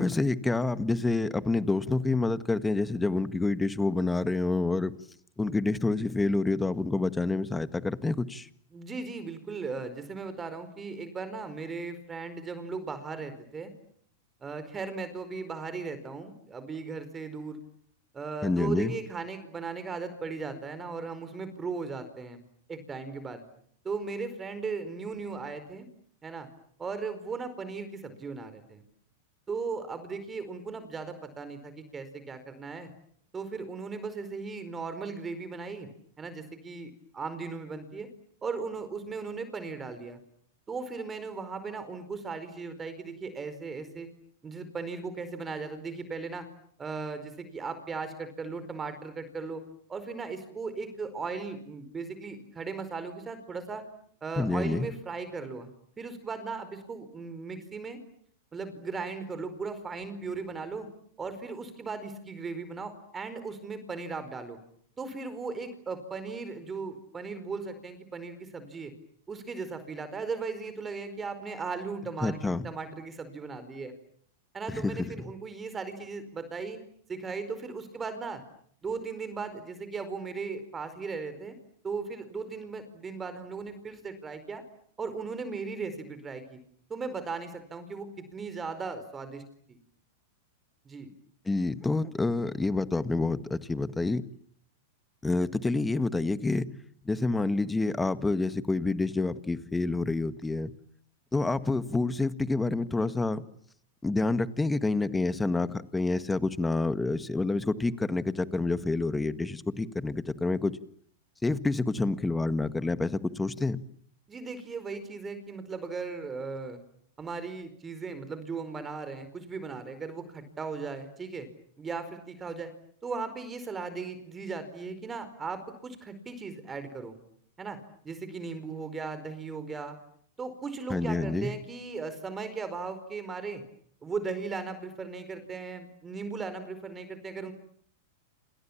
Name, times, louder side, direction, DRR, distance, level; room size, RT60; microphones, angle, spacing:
voice 1, 0.0-4.9 5.4-8.5 18.4-18.9 54.4-54.9 72.2-72.7 74.7-75.1 91.4-94.2 95.2-96.7 97.0-100.7 101.3-103.4 104.0-110.8 111.4-113.8 130.9-131.5, left 3 dB, 10° left, 13 dB, 1.7 m, -28 dB
voice 2, 8.7-13.7 14.4-17.6 18.1-22.4 22.7-23.4 23.8-25.9 26.2-26.5 26.8-28.8 29.5-32.9 33.3-35.9 36.2-38.1 38.4-40.2 40.7-44.1 44.4-46.5 46.8-49.6 49.9-53.8 54.2-55.7 56.0-58.0 58.5-60.9 61.2-64.6 65.0-68.9 69.3-73.9 74.5-76.8 77.1-78.4 78.8-81.5 81.8-84.6 85.0-86.6 86.9-89.4 89.7-89.8 90.8-91.1 114.3-116.8 117.2-121.5 121.8-122.7 123.0-127.2 127.6-127.8 128.0-130.0 130.4-133.6 134.0-137.5, right 4 dB, 20° right, 11 dB, 4.7 m, -37 dB
29.0 x 28.0 x 7.4 m, 0.64 s
hypercardioid pair, 110°, 0 cm